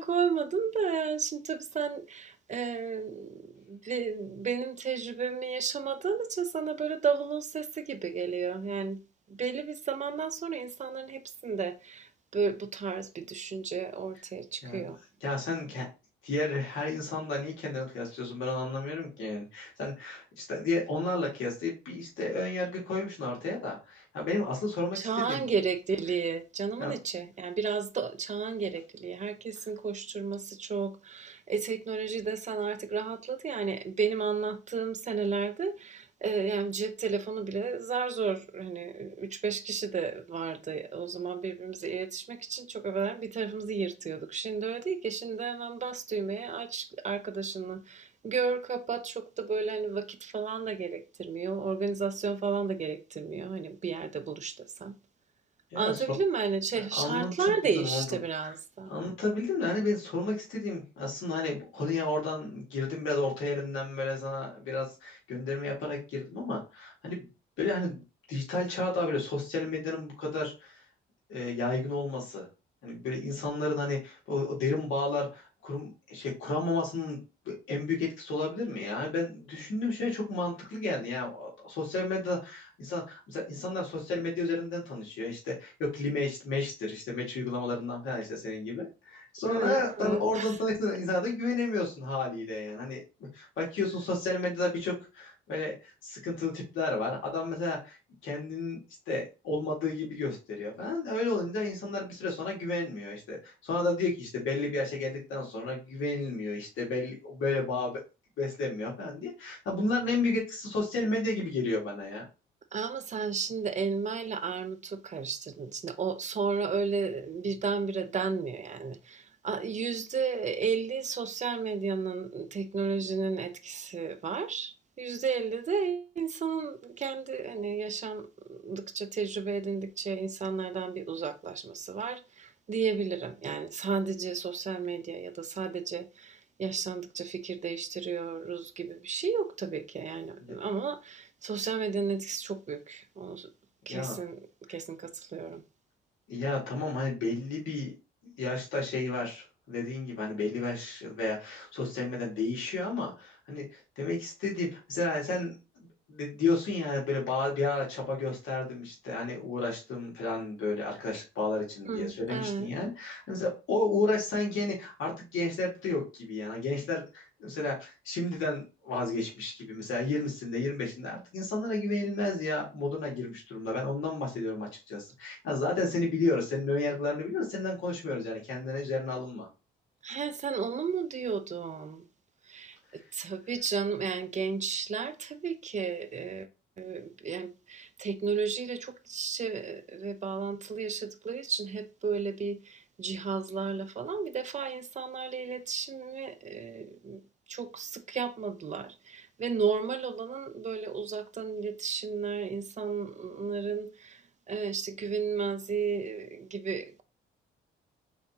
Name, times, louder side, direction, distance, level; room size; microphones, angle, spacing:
voice 1, 0.0-9.0 9.3-15.0 24.9-55.0 55.7-58.9 89.4-90.6 112.7-143.5 143.9-144.4 144.7-145.6 161.8-162.7 180.0-182.0 182.5-182.8 183.1-186.5 186.8-197.2 197.5-204.2 204.5-207.0, right 5 dB, 35° right, 0.7 m, -33 dB
voice 2, 15.2-15.9 16.2-25.4 26.8-26.9 55.7-56.0 56.9-57.3 57.7-58.0 58.9-67.3 67.6-68.0 68.3-70.8 71.3-72.4 72.8-77.2 77.5-93.0 93.3-98.0 98.2-98.8 99.1-108.0 108.4-112.2 143.9-144.2 146.3-147.9 148.2-155.5 156.1-179.5, left 2 dB, 80° left, 2.1 m, -32 dB
4.1 x 4.0 x 2.8 m
cardioid pair, 90°, 20 cm